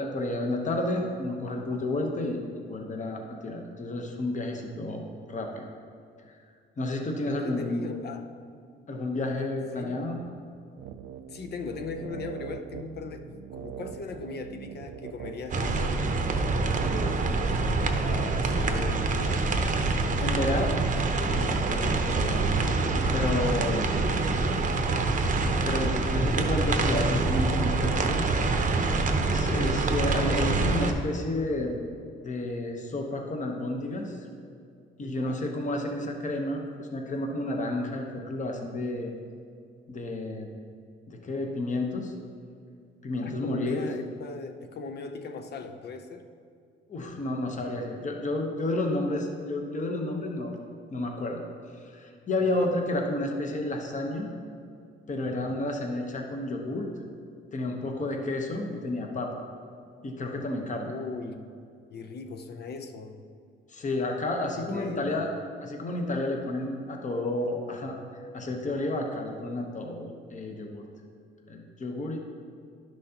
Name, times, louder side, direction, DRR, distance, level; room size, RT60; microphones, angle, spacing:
voice 1, 0.0-2.4 2.7-5.7 6.8-7.8 8.9-10.2 20.2-20.7 21.3-22.8 23.1-23.8 25.6-28.2 29.2-31.8 32.2-34.3 35.0-39.1 39.9-40.5 41.1-42.1 43.0-43.8 46.9-50.6 50.9-51.4 51.8-54.3 55.1-56.9 57.5-59.4 60.0-60.9 63.7-65.3 65.6-70.8 71.5-72.2, left 2 dB, 40° left, 2 dB, 1.1 m, -31 dB
voice 2, 7.3-8.3 9.8-10.0 11.3-16.5 17.1-19.5 29.4-29.6 35.0-35.5 43.2-46.3 52.5-52.8 55.2-55.6 60.8-61.5 61.9-63.2 64.6-65.2, left 4 dB, 55° left, 7 dB, 0.7 m, -39 dB
sound 1, 10.8-18.9, right 9 dB, 60° right, 0.4 m, -42 dB
sound 2, 15.5-30.9, right 3 dB, 40° right, 0.8 m, -26 dB
11.0 x 6.1 x 2.9 m, 2.4 s
cardioid pair, 90°, 20 cm